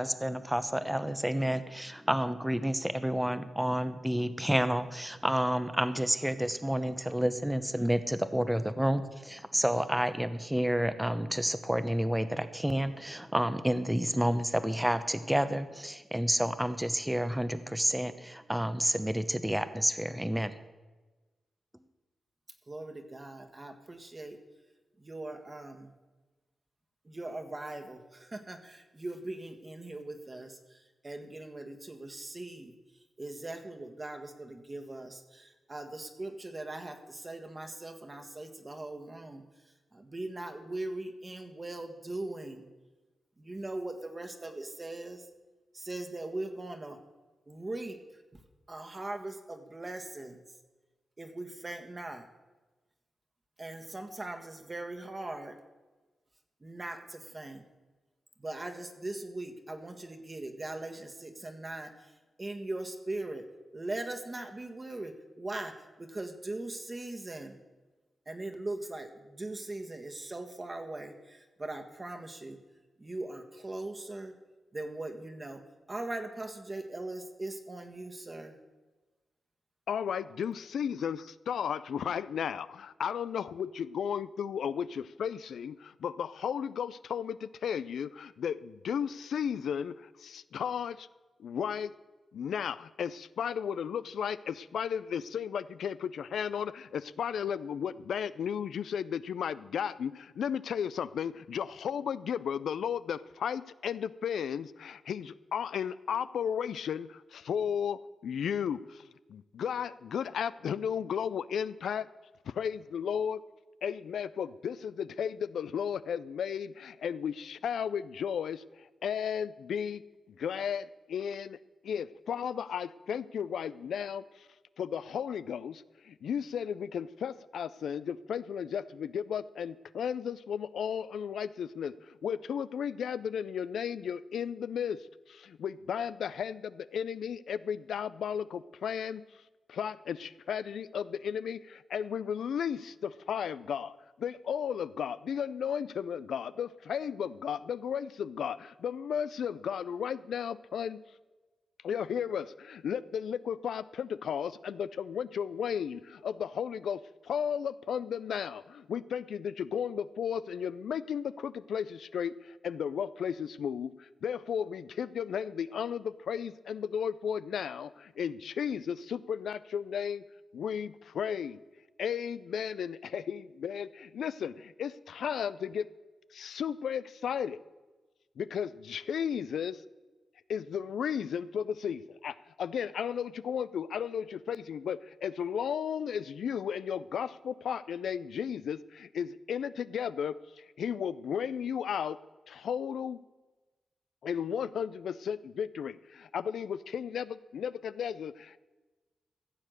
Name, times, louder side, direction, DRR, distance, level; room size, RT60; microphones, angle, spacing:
voice 1, 0.0-20.5, equal, 5° right, 11 dB, 0.8 m, -30 dB
voice 2, 22.7-24.4 25.0-25.9 27.0-30.6 31.0-32.7 33.2-39.4 39.9-42.7 43.4-45.2 45.7-47.0 47.5-48.0 48.7-50.4 51.2-52.3 53.6-55.6 56.6-57.6 58.4-61.9 62.4-63.4 63.7-65.7 66.0-67.6 68.3-72.6 73.0-74.3 74.7-75.6 75.9-78.6, right 2 dB, 30° right, 5 dB, 1.7 m, -40 dB
voice 3, 79.9-91.1 91.4-91.9 92.3-109.0 109.3-112.1 112.5-113.4 113.8-118.6 119.0-120.0 120.4-121.6 121.8-124.2 124.8-135.0 135.3-139.2 139.7-151.0 151.8-170.2 170.5-171.6 172.0-175.8 176.3-177.6 178.4-179.8 180.5-192.2 192.5-193.2 194.2-198.6, left 8 dB, 85° left, 16 dB, 0.3 m, -34 dB
15.5 x 7.4 x 6.6 m, 1.2 s
cardioid pair, 60°, 0 cm